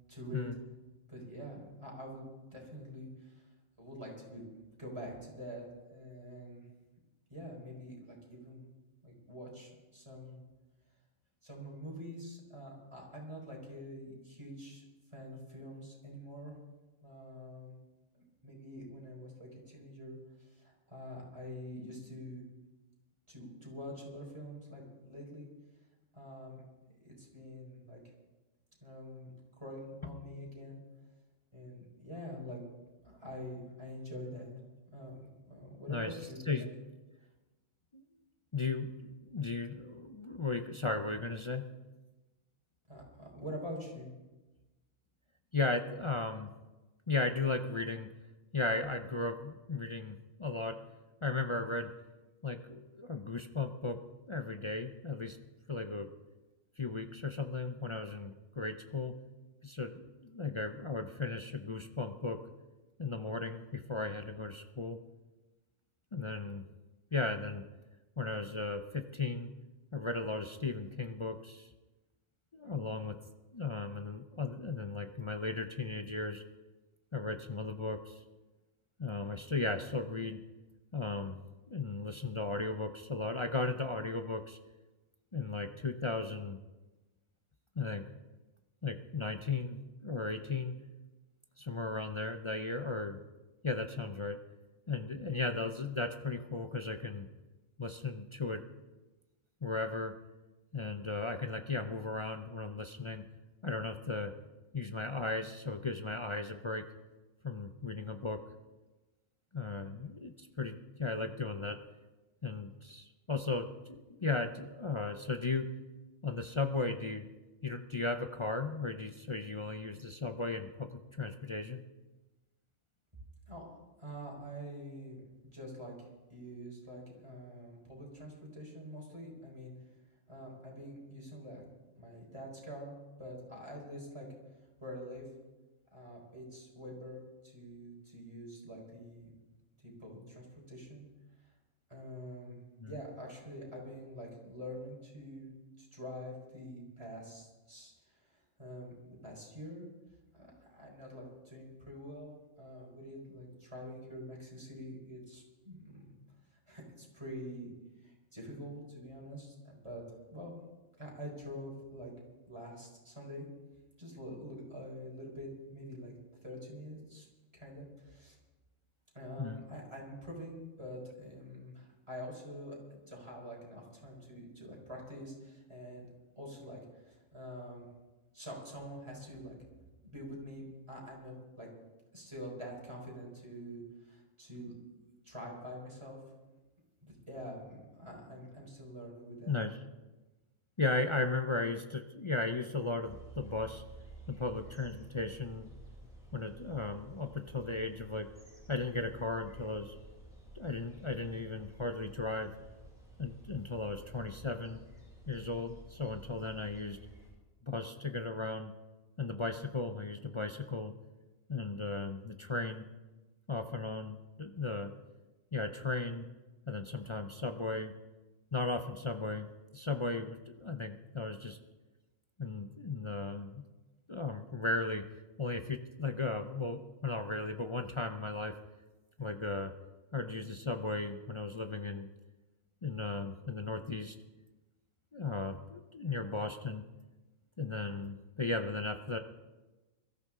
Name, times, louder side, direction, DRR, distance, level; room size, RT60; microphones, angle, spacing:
voice 1, 0.1-0.5 1.1-2.2 2.5-3.5 3.8-4.5 4.8-6.7 7.3-8.7 9.0-10.4 11.4-14.8 15.1-16.6 17.0-17.8 18.1-22.4 23.3-25.5 26.1-26.6 27.0-28.0 28.8-30.8 31.5-32.6 33.0-34.5 34.9-36.7 42.9-44.1 123.5-129.7 130.3-131.6 131.9-134.3 134.8-135.2 135.9-139.3 139.8-141.1 141.9-142.6 142.9-145.5 145.8-149.9 150.3-156.1 156.7-157.7 158.0-160.5 161.0-162.1 162.5-163.5 164.0-166.1 166.4-167.3 167.5-168.4 169.1-176.1 176.4-177.9 178.3-179.6 180.0-181.7 182.1-184.7 185.2-186.2 187.0-189.6, equal, 20° right, -2 dB, 4.6 m, -46 dB
voice 2, 30.0-30.3 35.9-36.2 36.5-36.7 37.9-38.0 38.5-41.6 45.5-46.5 47.1-48.1 48.5-50.8 51.2-51.9 52.4-54.0 54.3-55.4 55.7-56.1 56.8-59.1 59.6-62.4 63.0-65.0 66.1-66.6 67.1-67.6 68.2-69.5 69.9-71.7 72.5-73.2 73.5-76.4 77.1-78.2 79.0-80.4 80.9-81.4 81.7-84.6 85.3-86.6 87.8-88.0 88.8-90.8 91.6-93.2 93.6-94.4 94.9-97.3 97.8-98.6 99.6-100.2 100.7-103.2 103.6-104.3 104.7-106.9 107.4-108.4 109.5-111.8 112.4-115.7 116.2-117.3 117.6-121.8 142.8-142.9 169.4-169.6 189.5-189.7 190.8-193.8 194.3-195.7 196.3-198.3 198.7-199.9 200.5-202.5 203.2-204.8 205.3-207.0 207.6-208.7 209.2-210.9 211.5-212.8 213.5-214.9 215.5-216.3 216.7-217.9 218.5-221.6 222.4-223.6 224.1-225.1 225.4-228.6 229.2-229.7 230.1-232.1 232.8-234.2 235.1-236.8 237.6-239.2, left 3 dB, 35° left, 5 dB, 0.4 m, -36 dB
sound 1, 193.0-207.3, right 2 dB, ahead, 6.4 m, -53 dB
22.0 x 14.0 x 3.7 m, 1.1 s
omnidirectional pair, 1.4 m